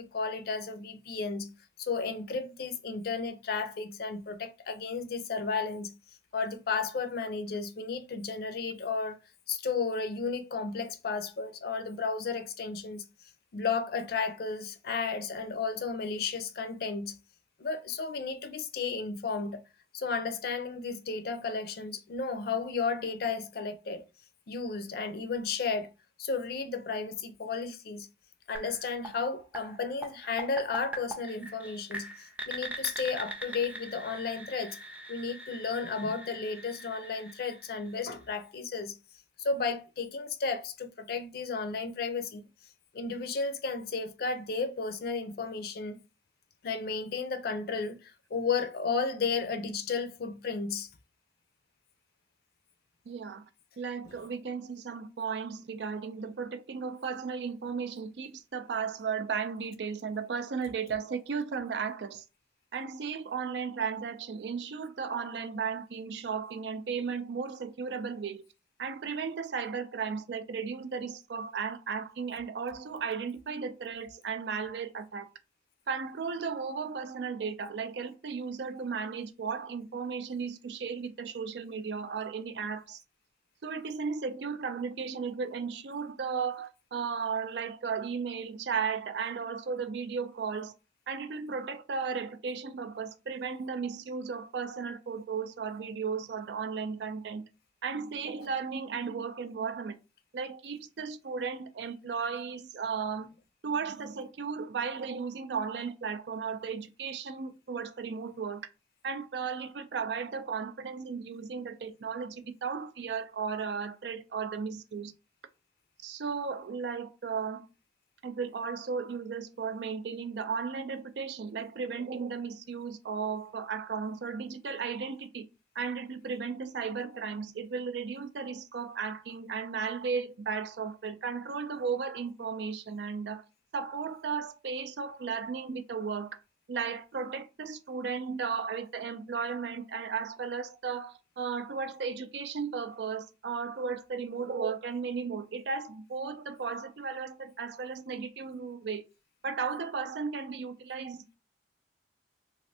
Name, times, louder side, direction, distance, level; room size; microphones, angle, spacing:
voice 1, 0.0-1.5 1.8-5.9 6.3-9.2 9.5-13.0 13.5-17.2 17.6-19.6 19.9-24.0 24.5-25.9 26.2-28.1 28.5-34.8 35.1-39.0 39.4-42.4 42.9-46.0 46.6-50.9 54.0-54.1, left 4 dB, 55° left, 0.5 m, -33 dB
sound 1, 28.5-38.3, right 1 dB, 10° right, 0.4 m, -43 dB
voice 2, 53.1-53.4 53.8-62.2 62.7-68.4 68.8-75.3 75.9-83.0 83.6-90.7 91.1-97.4 97.8-100.0 100.3-103.3 103.6-108.7 109.0-115.1 116.0-117.7 118.2-125.5 125.8-133.4 133.7-136.4 136.7-149.0 149.4-151.4, right 5 dB, 70° right, 0.4 m, -35 dB
3.2 x 2.5 x 2.7 m
head